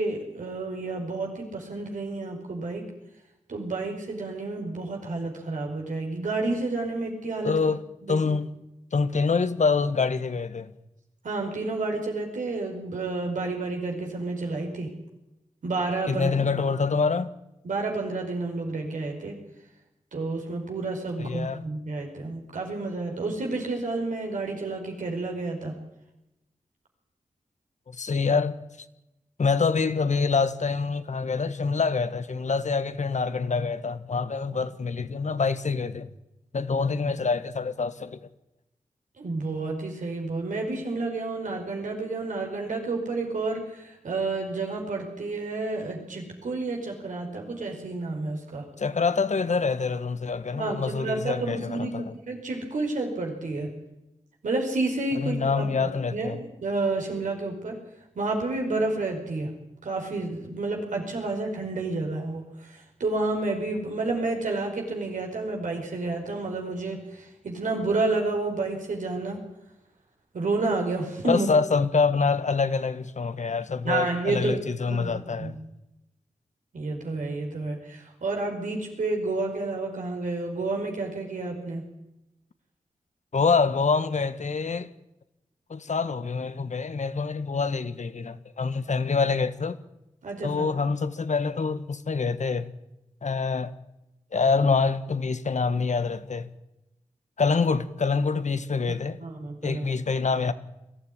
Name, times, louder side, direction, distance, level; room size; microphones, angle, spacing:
voice 1, 0.0-2.9 3.5-7.5 8.1-8.2 11.2-14.9 15.6-16.3 17.6-19.4 20.1-25.7 34.5-34.6 39.2-48.7 50.5-53.7 54.4-57.8 58.2-59.5 59.8-69.4 70.3-71.5 73.8-74.6 74.9-75.5 76.7-81.9 90.2-90.7 99.2-99.9, right 3 dB, 90° right, 5.1 m, -30 dB
voice 2, 7.4-7.8 8.1-8.5 8.9-10.7 16.1-17.3 21.2-21.6 27.9-28.5 29.4-36.1 36.5-38.3 48.8-52.1 55.2-56.4 71.3-75.6 83.3-84.9 85.7-89.8 90.4-92.7 93.2-93.7 94.3-96.5 97.4-99.2 99.6-100.5, left 4 dB, 70° left, 1.5 m, -26 dB
21.5 x 14.0 x 9.9 m
cardioid pair, 40°, 13 cm